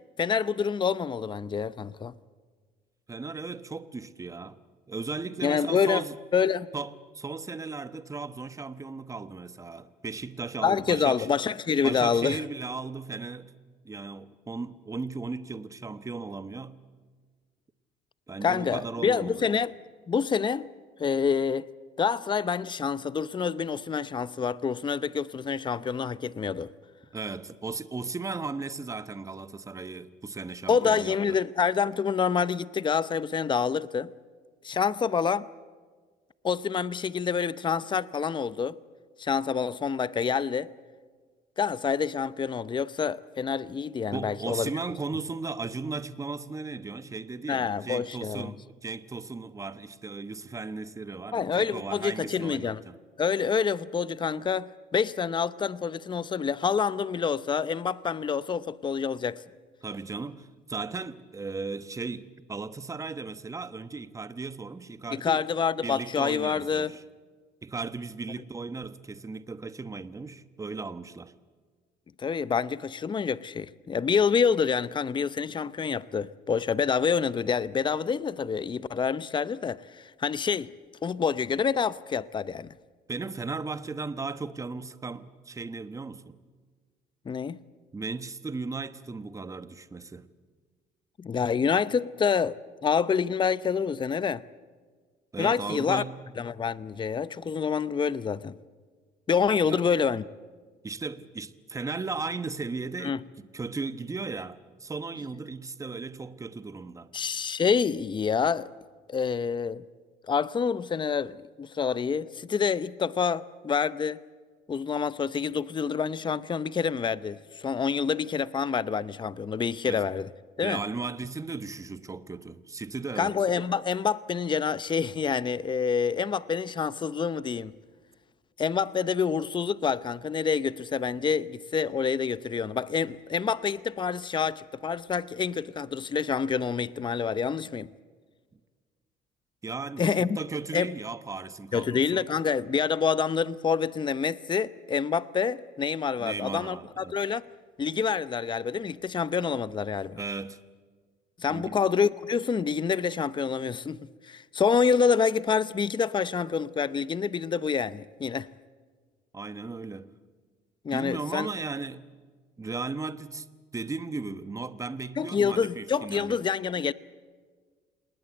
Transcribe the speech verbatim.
Fener bu durumda olmamalı bence ya kanka. Fener evet çok düştü ya. Özellikle yani mesela böyle, son, böyle. son senelerde Trabzon şampiyonluk aldı mesela. Beşiktaş aldı. Herkes Başakşehir, aldı. Başakşehir bile Başakşehir aldı. Başakşehir bile aldı. Fener yani on iki on üç yıldır şampiyon olamıyor. Bence kanka, bu kadar biraz bu sene bu sene ee, Galatasaray bence şansa. Dursun Özbek'in Osimhen şansı var. Dursun Özbek yoksa bu sene şampiyonluğu hak etmiyordu. Evet. Osimhen hamlesi zaten Galatasaray'ı bu sene şampiyon. O da yemin ederim Erdem Tümur normalde gitti. Galatasaray bu sene dağılırdı. Şansa bala Osimhen bir şekilde böyle bir transfer falan oldu. Şansa bala son dakika geldi. Galatasaray'da şampiyon oldu. Yoksa Fener iyiydi yani o, belki. Osimhen konusunda Acun'un açıklamasında ne diyorsun? Şey dedi ya, Cenk Tosun, Cenk Tosun var, işte Yusuf El-Nesiri var. Hayır, öyle futbolcu kaçırmayacaksın. Öyle öyle futbolcu kanka. beş tane altı tane forvetin olsa bile, Haaland'ın bile olsa, Mbappe'm bile olsa o futbolcu alacaksın. Tabii canım. Zaten e, şey Galatasaray'da mesela önce Icardi'ye sormuş. Icardi, Icardi vardı, Batshuayi vardı. Demiş. Icardi biz birlikte oynarız, kesinlikle kaçırmayın demiş. Öyle almışlar. Tabii bence kaçırılmayacak bir şey. Ya bir yıl bir yıldır yani kanka, bir yıl seni şampiyon yaptı. Boşver bedavaya oynadı. Yani bedava değil de tabii iyi para vermişlerdir de. Hani şey o futbolcuya göre bedava fiyatlar yani. Benim Fenerbahçe'den daha çok canımı sıkan şey ne biliyor musun? Ne? Manchester United'ın bu kadar düşmesi. Ya United da Avrupa Ligi'ni belki alır bu sene de. Evet, United Avrupa... yıllar ama bence ya. Çok uzun zamandır böyle zaten. Bir on yıldır böyle bence. İşte, işte Fener'le aynı seviyede Hı. kötü gidiyor ya. Son on yıldır ikisi de böyle çok kötü durumda. Şey ya e, Arsenal bu seneler bu sıralar iyi. City de ilk defa verdi. Uzun zaman sonra sekiz dokuz yıldır bence şampiyon bir kere mi verdi? Son on yılda bir kere falan verdi bence şampiyonluğu. Bir iki kere verdi. Değil Real mi? Madrid'in de düşüşü çok kötü. City de. Kanka evet. o Mbappe'nin cena şey yani e, Mbappe'nin şanssızlığı mı diyeyim? Mbappe'de bir uğursuzluk var kanka. Nereye götürse bence gitse orayı da götürüyor onu. Bak Mbappe gitti, Paris şaha çıktı. Paris belki en kötü kadrosuyla şampiyon olma ihtimali var. Yanlış mıyım? Yani çok da kötü değil ya Paris'in kadrosu. Kötü değil de kanka. Bir ara bu adamların forvetinde Messi, Mbappe, Neymar vardı. Neymar Adamlar bu kadroyla ligi verdiler galiba değil mi? Ligde şampiyon olamadılar galiba. Evet. Sen Hı-hı. bu kadroyu kuruyorsun, liginde bile şampiyon olamıyorsun. Son on yılda da belki Paris bir iki defa şampiyonluk verdi liginde, biri de bu yani yine. Aynen öyle. Yani Bilmiyorum sen... ama yani Real Madrid dediğim gibi no, ben bekliyorum. Çok yıldız, çok yıldız yan yana gel.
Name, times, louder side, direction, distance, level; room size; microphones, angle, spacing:
voice 1, 0.2-2.1 5.4-6.0 6.3-6.7 10.6-12.4 18.4-19.7 20.1-20.7 21.0-21.7 22.0-26.7 30.7-34.1 34.6-35.5 36.4-38.8 39.2-40.7 41.6-44.7 47.5-48.5 51.3-52.8 53.2-59.4 65.1-66.9 72.2-80.7 81.0-82.7 87.3-87.6 91.2-94.4 95.4-96.0 96.4-98.6 99.3-100.2 103.0-103.2 107.1-108.7 109.1-109.8 110.2-114.2 114.7-120.3 120.6-120.8 123.2-127.7 128.6-137.9 140.0-140.4 140.7-140.9 141.7-147.4 147.8-150.2 151.4-158.5 160.8-161.5 165.2-166.9, left 6 dB, 30° left, 0.7 m, -27 dB
voice 2, 3.1-4.6 4.9-6.2 6.7-11.3 11.8-13.5 13.8-16.8 18.3-19.5 27.1-31.4 44.1-53.0 59.8-65.4 65.8-67.0 67.6-71.3 83.1-86.4 87.9-90.3 95.3-96.2 99.6-99.8 100.8-107.1 119.9-120.0 120.6-123.4 139.6-142.3 146.2-147.2 150.2-150.6 151.5-151.8 159.3-160.1 160.9-162.1 162.6-163.5 163.7-166.4, right 4 dB, 20° right, 1.2 m, -36 dB
28.0 x 20.0 x 7.8 m
cardioid pair, 110°, 17 cm